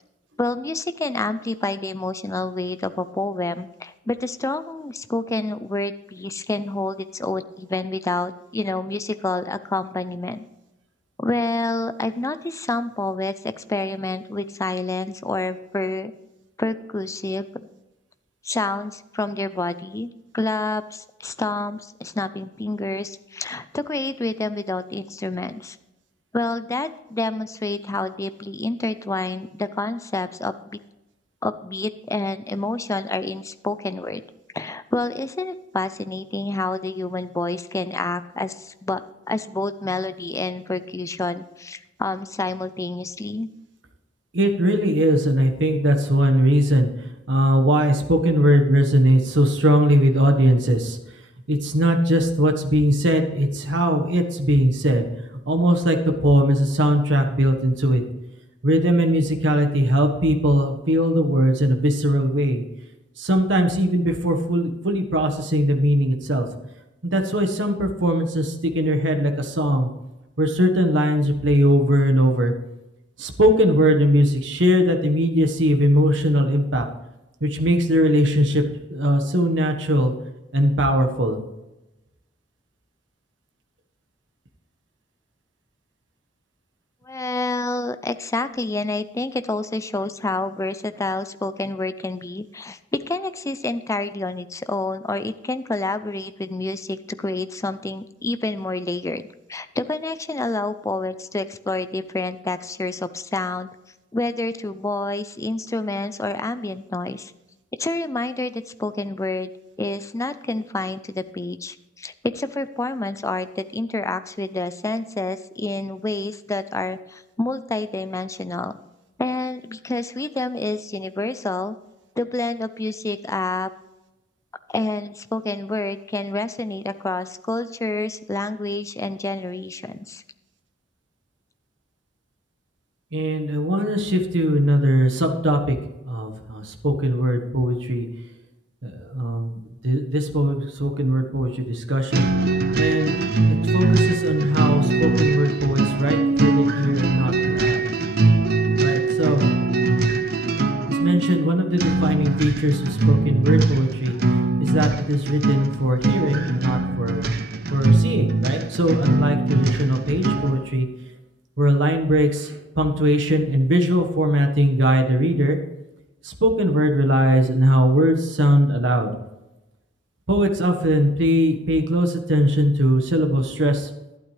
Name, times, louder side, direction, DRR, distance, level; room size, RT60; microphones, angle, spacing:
voice 1, 0.4-10.4 11.2-16.1 16.6-17.7 18.4-25.8 26.3-30.8 31.4-34.2 34.5-39.0 39.3-43.5 87.0-99.2 99.5-103.7 104.1-107.3 107.8-109.5 109.8-118.8 119.2-121.8 122.2-123.7 124.7-130.2, left 2 dB, 15° left, 12 dB, 0.4 m, -28 dB
voice 2, 44.3-46.9 47.3-51.0 51.5-55.1 55.5-58.0 58.6-62.6 63.2-66.5 67.0-69.9 70.4-72.5 73.2-76.8 77.4-78.6 78.9-80.1 80.5-81.4 133.1-135.8 136.1-138.1 138.8-142.3 142.7-147.9 148.8-149.4 150.9-154.1 154.6-157.3 157.7-160.9 161.6-165.6 166.2-169.1 170.3-173.9, equal, 70° right, 5 dB, 1.4 m, -20 dB
sound 1, 142.1-160.7, right 3 dB, 55° right, 0.8 m, -21 dB
12.0 x 11.5 x 3.3 m, 0.97 s
head